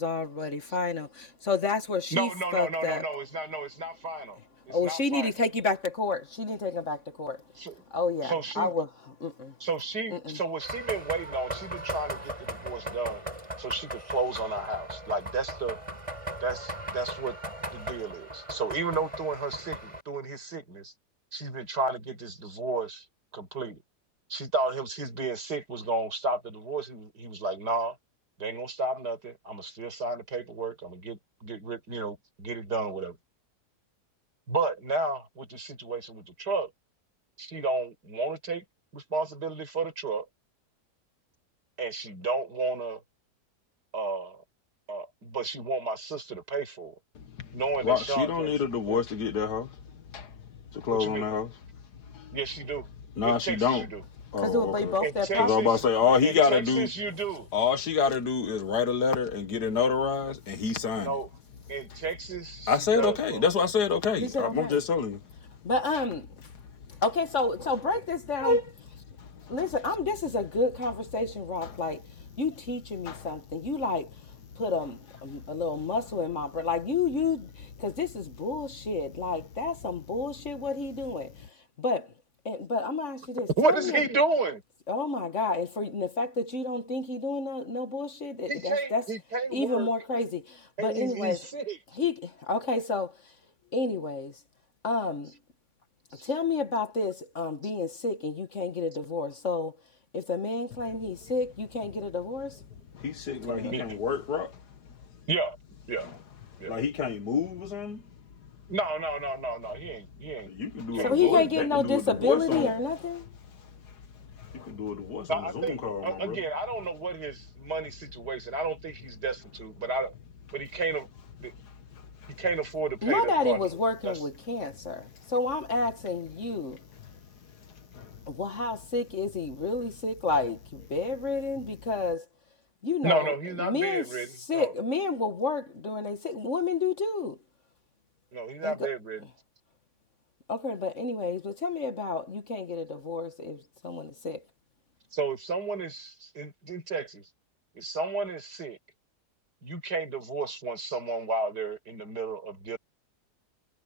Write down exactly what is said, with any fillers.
already final. So that's where she no, no, no, no, no, no. It's not. No, it's not final. It's oh, she need to take you back to court. She need to take him back to court. So, oh yeah. So she. I will. Mm-mm. So she. Mm-mm. So what she been waiting on? She been trying to get the divorce done so she could close on her house. Like that's the. That's that's what the deal is. So even though during her sickness, during his sickness, she's been trying to get this divorce completed. She thought him his being sick was gonna stop the divorce. He was, he was like, "Nah, they ain't gonna stop nothing. I'm gonna still sign the paperwork. I'm gonna get get rid, you know, get it done, whatever." But now with the situation with the truck, she don't want to take responsibility for the truck, and she don't want to. Uh, uh, but she want my sister to pay for it, knowing Why, that Sean she don't need a divorce to get that house, to close on that house. Yes, she do. No, nah, she don't. Because oh, okay. both their I was about to say all he got to do. You do. All she got to do is write a letter and get it notarized, and he signed no, it. In Texas, I said okay. That's why I said okay. Said I'm okay. just telling you. But um, okay, so so break this down. Listen, I'm. This is a good conversation, Rock. Like you teaching me something. You like put a a, a little muscle in my brain. Like you you, because this is bullshit. Like that's some bullshit. What he doing? But and, but I'm gonna ask you this. What is he doing? Oh my God! And for the fact that you don't think he doing no, no bullshit, he that's, that's even work. more crazy. But and anyways, he okay. So, anyways, um, tell me about this um being sick and you can't get a divorce. So, if the man claim he's sick, you can't get a divorce. He's sick like he can't work, bro. Yeah, yeah, yeah. Like he can't move or something. No, no, no, no, no. He ain't. He ain't. You can do. So he can't get no disability or nothing. You can do a divorce on a Zoom call. Again, I don't know what his money situation. I don't think he's destitute, but I, but he can't. He can't afford to pay. My daddy was working That's, with cancer, so I'm asking you. Well, how sick is he? Really sick, like bedridden? Because you know, no, no, he's not men bedridden. Sick no. Men will work during they sick. Women do too. No, he's not bedridden. Okay, but anyways, but tell me about you can't get a divorce if someone is sick. So if someone is in, in Texas, if someone is sick, you can't divorce one someone while they're in the middle of dealing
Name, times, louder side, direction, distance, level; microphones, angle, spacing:
voice 1, 0.0-1.1 1.5-3.0 4.7-7.4 7.9-8.9 9.2-9.5 10.1-10.4 54.4-55.5 64.2-64.8 65.6-66.3 67.0-68.6 69.5-72.0 72.4-74.1 74.6-81.3 81.8-82.1 82.5-84.0 84.9-89.0 89.5-91.4 92.0-93.1 93.7-94.3 94.8-95.3 96.2-99.7 100.1-102.6 103.5-103.7 111.0-113.3 123.0-126.8 128.3-132.2 132.8-133.3 133.6-134.1 134.5-137.4 138.6-138.9 140.5-144.4, left 3 dB, 45° left, 1.9 m, -29 dB
voice 2, 2.1-4.4 4.8-5.3 7.6-7.8 8.2-8.7 9.6-13.2 13.6-15.8 16.4-17.4 17.7-20.9 21.3-23.1 23.3-23.8 24.3-28.0 28.4-33.2 34.5-36.7 37.4-38.6 38.9-40.3 41.8-43.0 43.9-44.4 44.9-47.0 47.5-48.5 48.9-49.0 50.9-51.3 52.3-52.9 53.2-54.0 55.0-55.7 56.2-57.5 61.0-61.3 61.7-63.4 83.6-84.6 88.5-89.9 90.8-91.8 96.1-96.3 101.2-101.3 103.7-103.8 105.3-105.6 105.9-106.2 106.6-106.8 108.7-110.5 110.9-111.5 115.3-120.1 120.5-121.1 121.4-121.5 122.4-123.8 124.0-124.2 133.0-134.7 138.3-139.3 145.1-147.2 147.7-148.8 149.6-152.8, right 3 dB, 75° right, 5.6 m, -32 dB
sound 1, 10.6-20.0, right 1 dB, 20° right, 6.5 m, -38 dB
voice 3, 47.2-47.5 47.8-50.3 50.7-51.5 52.1-52.3 53.2-53.9 54.3-55.0 55.3-56.9 57.5-61.2 62.7-65.2 69.5-69.7 71.6-71.8 73.1-73.3 102.9-104.6 106.0-106.1 106.6-108.0 110.5-112.7 114.4-116.4 122.2-122.4 126.7-127.1 127.9-128.1, left 6 dB, 70° left, 1.9 m, -28 dB
omnidirectional pair, 1.8 m